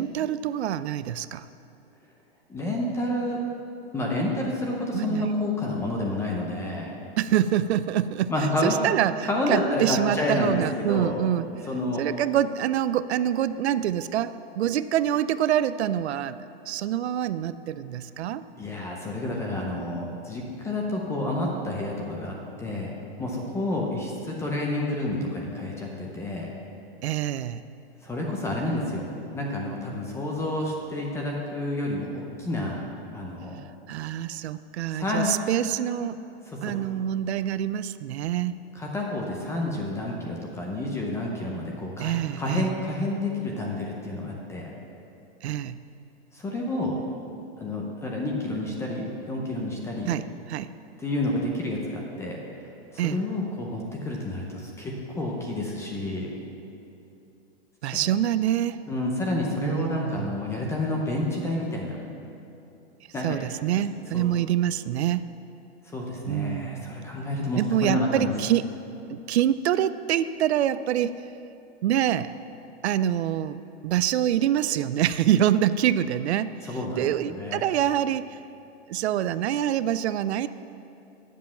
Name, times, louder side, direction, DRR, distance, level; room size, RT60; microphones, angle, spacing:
voice 1, 0.0-1.4 4.9-5.3 7.2-11.5 12.0-16.4 16.7-18.4 27.0-27.6 33.9-36.2 36.6-38.6 42.0-42.7 45.4-45.8 50.1-50.7 53.0-53.2 57.8-58.8 59.6-60.4 63.2-65.2 66.2-66.9 67.6-68.7 69.1-71.2 71.8-72.3 72.8-78.4 78.9-80.5, right 11 dB, 85° right, 14 dB, 0.5 m, -26 dB
voice 2, 2.5-3.4 3.9-6.9 8.3-8.8 9.2-11.2 11.7-12.0 18.6-22.9 23.2-26.5 28.0-29.1 29.3-32.8 33.1-33.6 34.9-35.3 36.5-36.6 38.7-44.7 46.3-47.0 47.6-50.1 51.0-52.4 52.9-56.3 57.9-58.0 58.9-62.0 63.1-63.3 63.7-63.8 64.1-64.3 65.9-68.3 76.6-77.7, left 1 dB, 10° left, -1 dB, 0.6 m, -29 dB
9.3 x 7.4 x 5.7 m, 2.8 s
hypercardioid pair, 150°, 32 cm